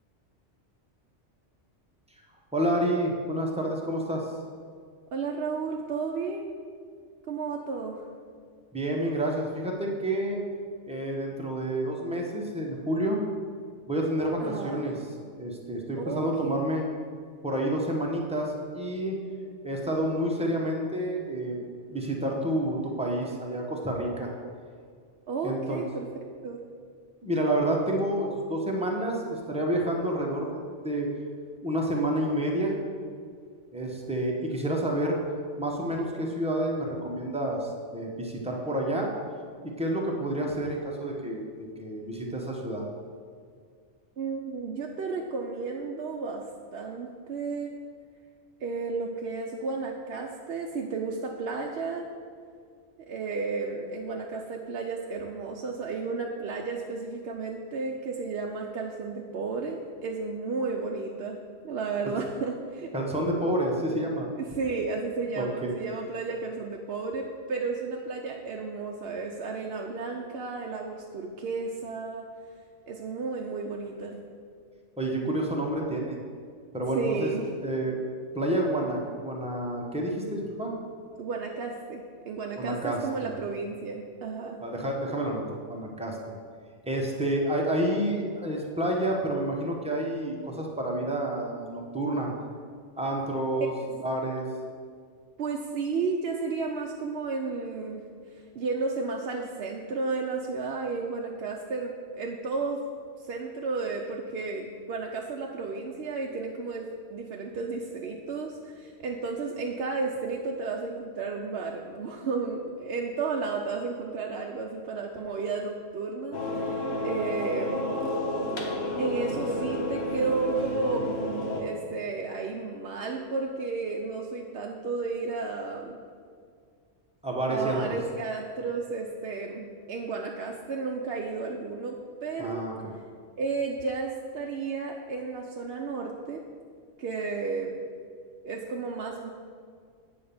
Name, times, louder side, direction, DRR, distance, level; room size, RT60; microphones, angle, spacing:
voice 1, 2.5-4.3 8.7-10.4 10.9-13.2 13.9-14.9 15.4-16.9 17.4-19.2 19.6-24.3 25.4-25.8 27.2-31.1 31.6-32.8 33.7-35.2 35.6-39.1 39.6-42.8 62.9-64.3 65.4-65.7 75.0-76.2 76.7-77.3 77.6-78.0 78.3-80.7 82.6-83.3 84.6-86.2 86.9-92.3 93.0-93.7 94.0-94.5 127.2-128.0 132.4-132.9, right 1 dB, 5° right, -1 dB, 1.0 m, -29 dB
voice 2, 5.1-6.5 7.3-8.1 14.4-14.9 15.9-16.8 25.3-26.0 26.4-26.6 44.2-46.4 46.7-47.7 48.6-52.1 53.1-61.4 61.6-62.9 64.4-72.3 72.9-74.2 77.0-77.5 81.2-84.6 95.4-98.0 98.3-102.8 103.2-118.0 119.0-126.0 127.5-132.7 133.4-136.4 137.0-137.7 138.4-139.3, right 4 dB, 65° right, 0 dB, 0.8 m, -33 dB
sound 1, 116.3-121.6, left 1 dB, 65° left, 1.3 m, -30 dB
8.6 x 4.3 x 6.9 m, 2.1 s
omnidirectional pair, 1.2 m